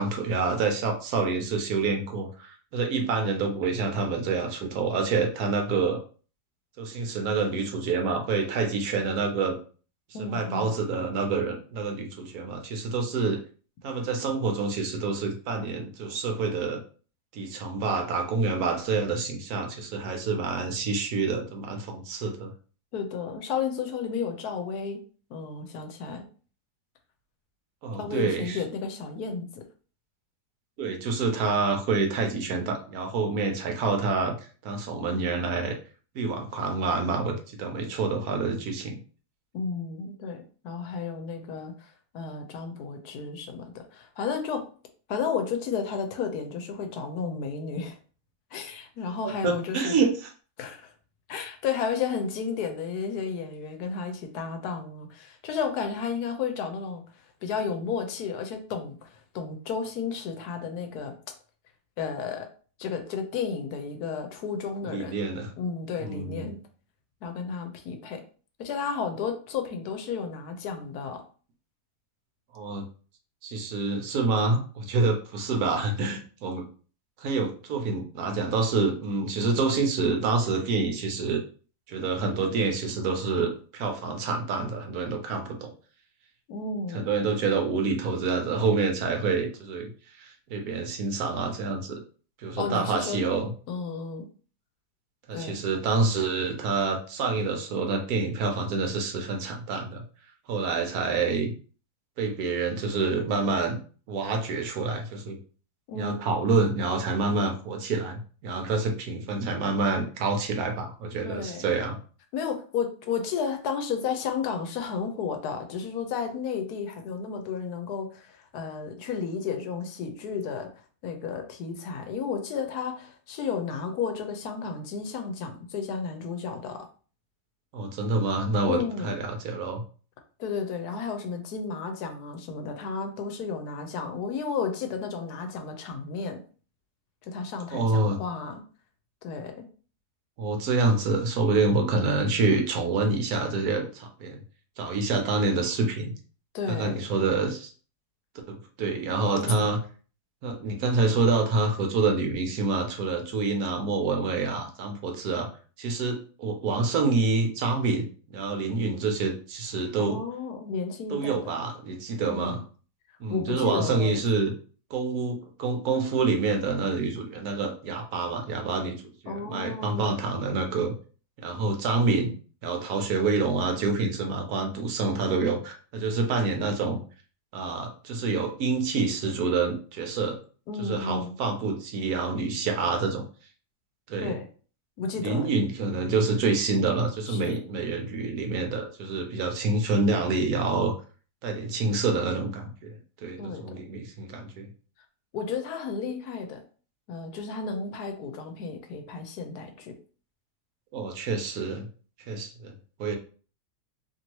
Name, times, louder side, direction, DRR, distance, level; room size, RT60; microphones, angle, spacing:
voice 1, 0.0-6.0 6.8-9.6 10.2-13.4 13.8-16.8 17.3-22.5 27.8-28.6 30.8-34.4 34.6-35.7 36.1-39.0 49.4-50.3 64.9-65.5 66.0-66.5 72.5-72.8 73.4-76.7 77.2-81.4 81.9-85.7 86.9-89.9 90.2-92.0 92.4-93.5 95.3-100.0 100.5-101.5 102.2-103.8 104.1-105.4 105.9-112.0 127.7-129.8 137.7-138.2 140.4-144.4 144.8-146.1 146.7-147.7 148.5-149.8 150.4-155.5 155.8-158.1 158.3-160.2 161.1-162.6 163.2-164.5 164.9-170.9 171.4-172.3 172.6-177.0 177.5-180.4 180.8-183.2 184.1-184.4 185.2-190.9 191.4-194.7 200.9-201.9 202.3-202.7 203.0-203.2, right 3 dB, 70° right, 3 dB, 1.1 m, -27 dB
voice 2, 10.1-10.7 22.9-25.0 25.3-26.3 28.0-29.7 39.5-44.6 45.1-48.0 48.5-50.0 50.6-50.9 51.3-57.0 57.4-61.1 62.0-62.5 62.8-65.2 65.6-66.6 67.2-68.2 68.6-71.2 86.5-87.1 92.6-93.2 93.7-94.3 95.3-95.6 105.9-106.2 111.2-111.6 112.3-120.7 121.0-126.9 128.6-129.1 130.4-136.4 137.2-138.6 139.2-139.7 146.5-147.1 149.4-149.7 160.0-161.4 162.2-162.6 163.3-164.2 169.3-170.2 180.7-181.3 184.2-184.4 185.0-185.5 187.3-187.6 193.4-193.8 195.3-196.6 197.1-199.9, left 6 dB, 75° left, 6 dB, 1.1 m, -32 dB
2.9 x 2.7 x 3.0 m, 0.39 s
omnidirectional pair, 1.8 m